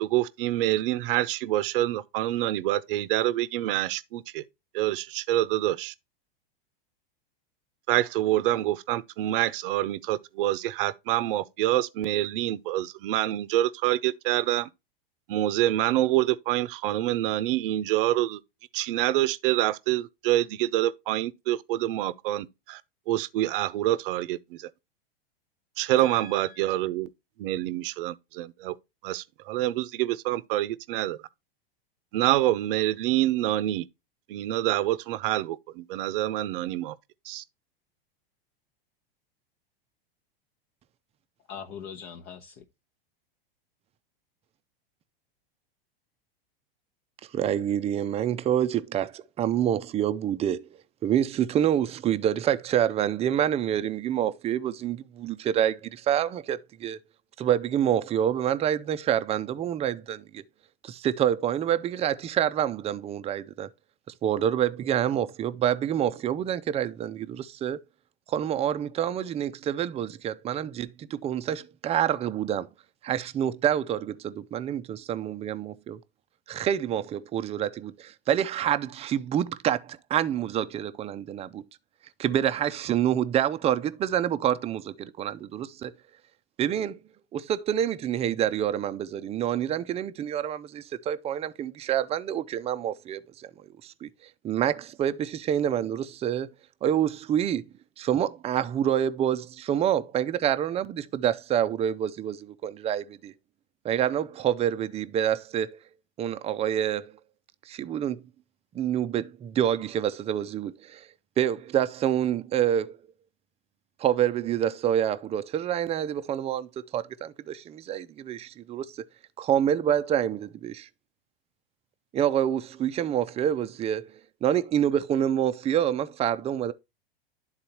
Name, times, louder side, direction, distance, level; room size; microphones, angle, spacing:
voice 1, 0.0-4.4 4.7-5.9 7.9-14.7 15.3-18.4 18.7-22.8 23.1-24.7 25.8-27.1 27.4-28.7 29.0-31.2 32.1-33.9 34.3-37.0 37.2-37.4, right 15 dB, 60° right, 0.7 m, -26 dB
voice 2, 26.0-26.8 41.5-42.6, left 7 dB, 40° left, 0.9 m, -43 dB
voice 3, 47.3-50.6 51.0-57.0 57.4-60.4 60.8-63.7 64.2-67.8 68.3-72.7 73.0-76.0 76.5-81.6 82.2-85.9 86.6-87.0 87.3-93.5 93.8-94.1 94.4-96.5 96.8-97.7 98.0-103.3 103.8-105.7 106.2-107.1 107.7-108.2 108.7-111.1 111.4-113.0 114.0-119.0 119.4-120.9 122.1-124.1 124.4-126.7, right 10 dB, 20° right, 0.5 m, -27 dB
11.5 x 4.0 x 2.9 m
hypercardioid pair, 115°, 30 cm